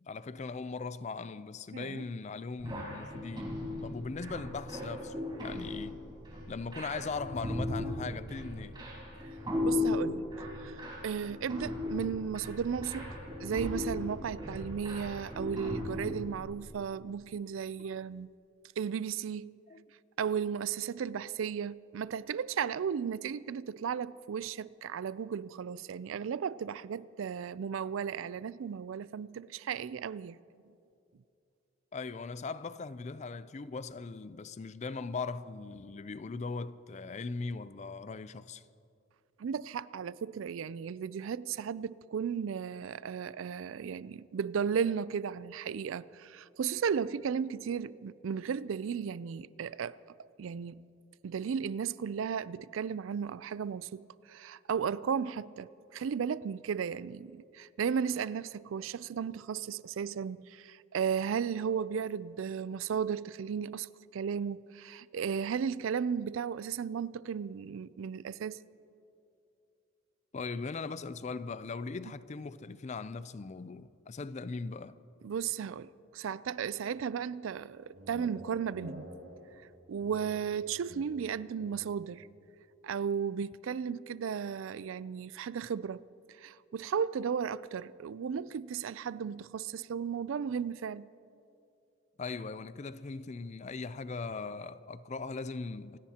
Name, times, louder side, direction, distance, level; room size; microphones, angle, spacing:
voice 1, 0.0-6.0 6.5-8.8 17.8-18.0 19.7-19.8 31.9-38.6 70.3-75.0 92.2-96.0, left 4 dB, 35° left, 0.4 m, -39 dB
voice 2, 1.7-2.0 9.7-18.3 18.8-19.5 20.2-30.4 39.4-50.0 50.4-50.8 51.2-68.6 75.2-79.1 79.9-82.3 82.8-86.0 86.4-91.1, right 7 dB, 75° right, 0.4 m, -35 dB
sound 1, 2.6-16.4, left 2 dB, 25° right, 4.5 m, -37 dB
sound 2, 77.5-82.1, equal, 50° right, 2.1 m, -49 dB
27.0 x 17.5 x 2.9 m
head